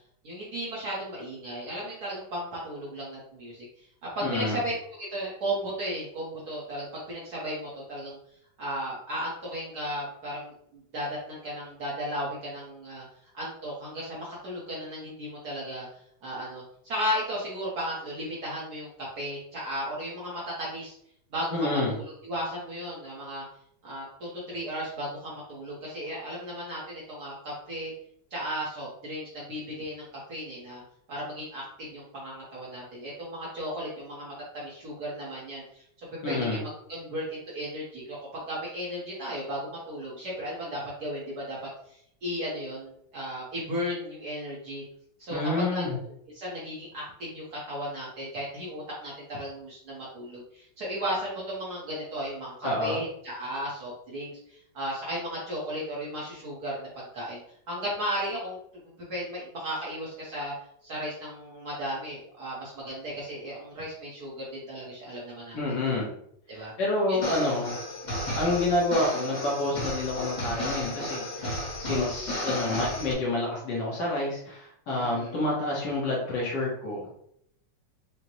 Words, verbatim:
Yung hindi masyadong maingay, alam mo yung talagang pampatulog lang na music. Ah, 'pag Mm. pinagsabay mo ito combo 'to, eh, combo 'to talagang 'pag pinagsabay mo 'to talagang, ah, aantukin ka, parang dadatnan ka ng dadalawin ka ng, ah, antok hanggang sa makatulog ka na ng hindi mo talaga, ah, ano. Saka ito siguro pangatlo, limitahan mo yung kape, tsaa or yung mga matatamis bago ka Mm. matulog, iwasan mo yun na mga, ah, two to three hours bago ka matulog. Kasi, ah, alam naman natin itong, ah, kape tsaka soft drinks nagbibigay ng caffeine, eh, na para maging active yung pangangatawan natin. Itong mga chocolate, yung mga matatamis, sugar naman 'yan. So, pupuwede Mm. niyan mag-convert into energy. Kaya kapagka may energy tayo bago matulog, siyempre ano bang dapat gawin, 'di ba dapat i-ano 'yun, ah, i-burn yung energy. So, kapag Hmm. gano'n, minsan nagiging active yung katawan natin kahit na yung utak natin talagang gusto na matulog. So, iwasan mo 'tong mga ganito, ah, yung mga Oo. kape, tsaa, soft drinks, ah, saka yung mga chocolate or yung masu-sugar na pagkain. Hangga't maaari nga kung pupuwede mai makakaiwas ka sa sa rice ng madami, ah, mas maganda, eh, kasi, eh, ang rice may sugar din talaga siya, alam naman natin, Mm. 'di ba? Pero 'Yun lang. ano, ang ginagawa ko nagbabawas na din ako ng kanin ngayon kasi since ano ma medyo malakas din ako sa rice, um, Mm. tumataas yung blood pressure ko.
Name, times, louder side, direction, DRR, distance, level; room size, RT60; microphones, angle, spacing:
voice 1, 0.2-3.8 4.2-8.2 8.6-13.0 13.3-15.8 16.2-18.9 19.2-21.0 21.3-23.4 23.8-27.9 28.3-30.8 31.1-35.8 36.2-41.6 41.9-44.8 45.2-45.8 46.3-57.4 57.7-58.6 59.1-60.5 60.8-65.6 66.5-66.7 67.1-67.3 71.8-72.1 75.0-75.3, equal, 60° right, -6 dB, 1.4 m, -35 dB
voice 2, 4.2-4.6 21.5-21.9 36.2-36.6 45.3-46.0 52.6-53.0 65.5-66.1 66.5-67.8 68.4-77.0, left 2 dB, 70° left, -5 dB, 1.6 m, -28 dB
sound 1, 67.1-73.1, equal, 35° left, 0.8 m, -33 dB
5.1 x 2.1 x 3.0 m, 0.71 s
omnidirectional pair, 2.1 m